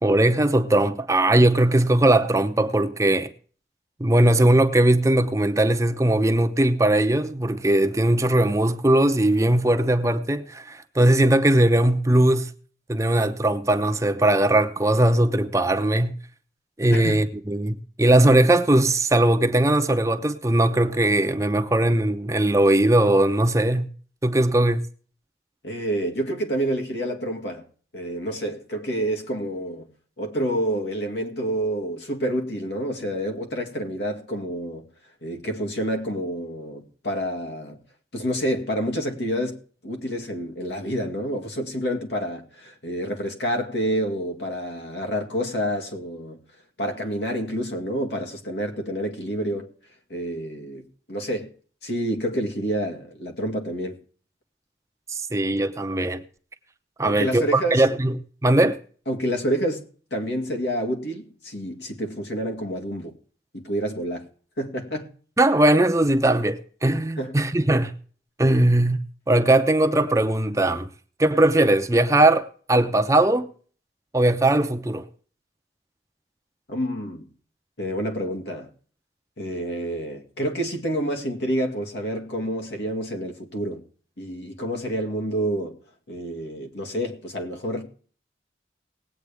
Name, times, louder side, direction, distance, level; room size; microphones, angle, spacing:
voice 1, 0.0-3.3 4.0-12.5 12.9-16.2 16.8-23.9 24.2-24.8 55.1-56.2 57.0-58.2 58.4-58.8 65.4-67.9 68.4-69.0 69.3-70.9 71.2-73.5 74.1-75.1, right 1 dB, 15° right, 0.7 m, -19 dB
voice 2, 16.9-17.3 25.6-27.6 27.9-29.9 30.2-34.8 35.2-37.8 38.1-46.4 46.8-49.7 50.1-51.5 51.8-54.0 57.0-57.8 59.1-63.2 63.5-64.3 64.6-65.1 67.2-67.3 76.7-77.3 77.8-78.7 79.4-83.8 84.2-85.7 86.1-87.9, equal, 80° left, 2.2 m, -28 dB
19.5 x 8.6 x 3.5 m
head